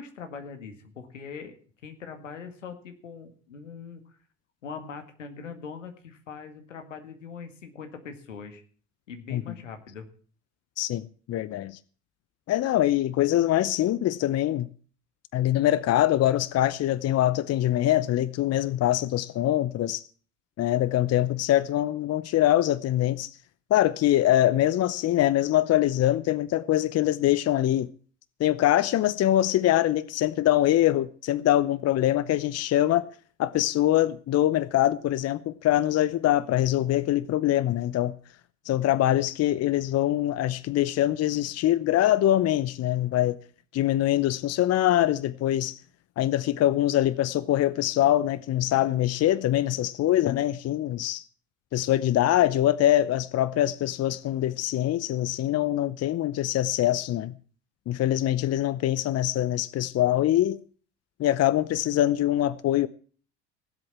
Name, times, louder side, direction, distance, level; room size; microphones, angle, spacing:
voice 1, 0.0-1.5 1.8-4.2 4.6-8.6 9.1-10.1, left 6 dB, 90° left, 2.0 m, -41 dB
voice 2, 10.8-11.8 12.5-14.7 15.3-20.0 20.6-23.3 23.7-27.9 28.4-33.1 33.4-38.1 38.7-43.4 43.7-45.8 46.2-51.2 51.7-57.3 57.9-60.6 61.2-62.9, left 13 dB, 45° left, 0.8 m, -23 dB
17.0 x 7.9 x 7.3 m
hypercardioid pair, 65°, 36 cm